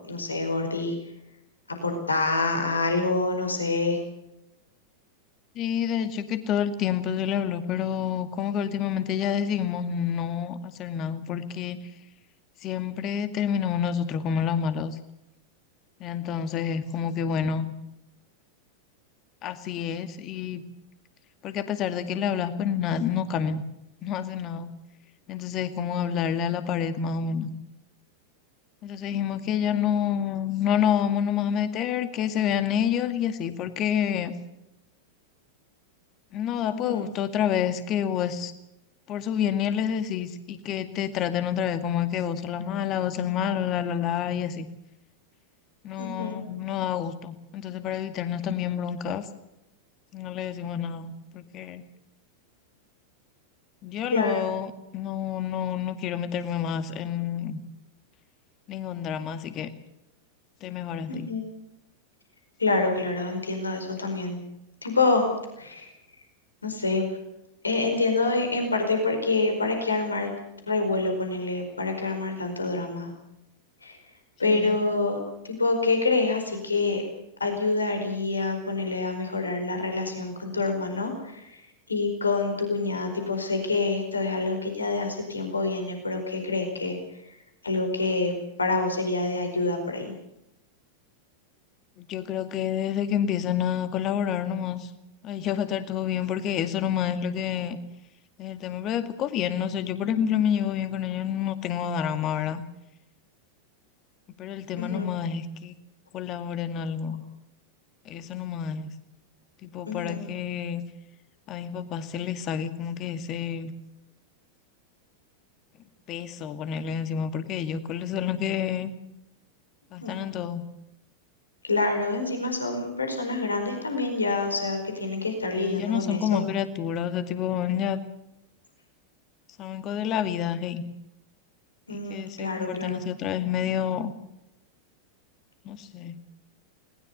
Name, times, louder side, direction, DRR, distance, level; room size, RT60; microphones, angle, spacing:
voice 1, 0.1-0.9 1.7-4.0 36.7-37.0 46.0-46.4 54.1-54.5 61.1-61.5 62.6-64.4 64.8-65.3 65.6-65.9 66.6-67.1 67.6-70.3 70.7-73.1 73.8-74.0 74.4-75.2 75.4-77.0 77.4-81.6 81.9-87.0 87.3-87.4 87.6-88.3 88.6-90.1 104.8-105.1 109.9-110.2 120.0-120.2 121.6-126.4 131.9-133.0, left 3 dB, 75° left, 5 dB, 4.6 m, -27 dB
voice 2, 5.6-11.8 12.6-15.0 16.0-17.7 19.4-20.6 21.4-23.6 24.0-24.7 25.3-27.5 28.8-34.3 36.3-38.5 39.1-44.7 45.8-49.3 50.1-51.9 53.8-57.6 58.7-59.7 60.6-61.3 74.5-74.8 92.0-94.9 95.2-97.8 98.4-102.6 104.4-105.7 106.1-107.2 108.1-108.9 109.6-110.8 111.5-113.7 116.1-118.9 119.9-120.6 125.5-128.0 129.6-130.8 131.9-134.1 135.6-136.2, left 8 dB, 35° left, 10 dB, 2.1 m, -28 dB
20.5 x 20.0 x 6.9 m, 0.87 s
figure-of-eight pair, 90°, 0 cm